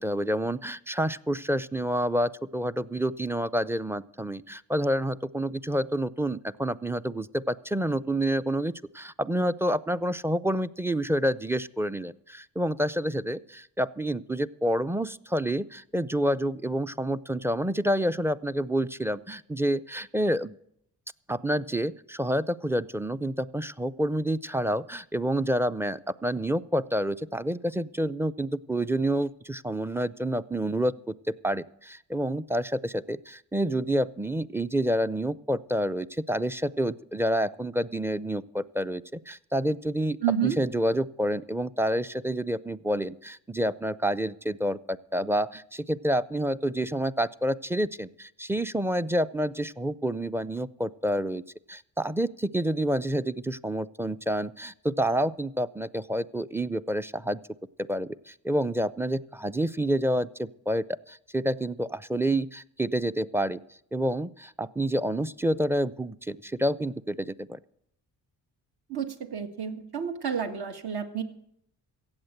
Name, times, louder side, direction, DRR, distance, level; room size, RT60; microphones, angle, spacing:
voice 1, 0.0-20.6 21.3-51.4 51.7-57.4 57.8-63.6 63.9-67.6, right 1 dB, 5° right, 14 dB, 0.4 m, -28 dB
voice 2, 40.2-40.6 68.9-71.2, right 8 dB, 65° right, 5 dB, 1.7 m, -30 dB
15.5 x 8.0 x 7.9 m, 0.74 s
supercardioid pair, 60°, 41 cm